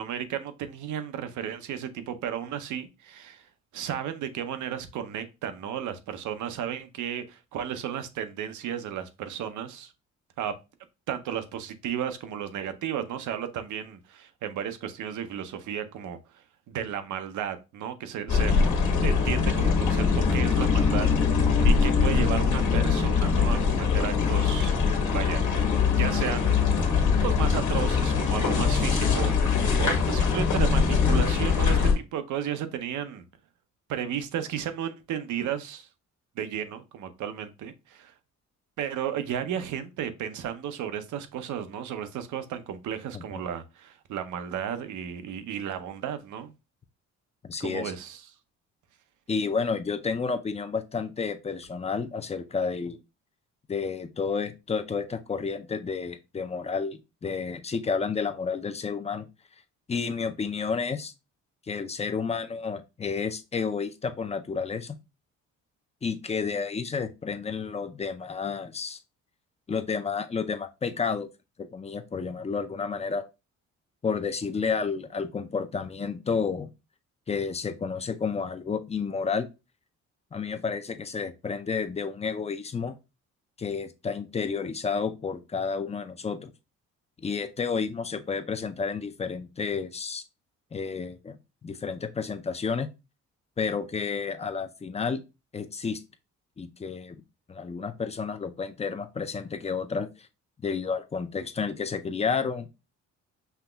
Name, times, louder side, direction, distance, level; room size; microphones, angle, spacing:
voice 1, 0.0-3.5 3.7-9.9 10.4-10.5 11.1-16.2 16.7-18.6 19.0-20.1 20.3-21.1 21.4-24.8 25.1-25.4 26.0-26.6 27.2-33.2 33.9-35.9 36.4-38.1 38.8-46.5 47.6-48.2, right 9 dB, 75° right, 0.7 m, -33 dB
sound 1, 18.3-31.9, left 5 dB, 75° left, 1.3 m, -23 dB
voice 2, 47.4-47.9 49.3-53.0 53.7-59.3 59.9-61.1 61.7-64.9 66.0-69.0 69.7-71.3 71.6-73.2 74.0-76.7 77.3-79.5 80.3-83.0 83.6-86.5 87.2-90.2 90.7-92.9 93.6-95.2 95.5-96.0 96.6-97.2 97.5-100.3 100.6-102.7, left 5 dB, 20° left, 0.5 m, -31 dB
5.7 x 2.9 x 2.3 m
cardioid pair, 90°, 30 cm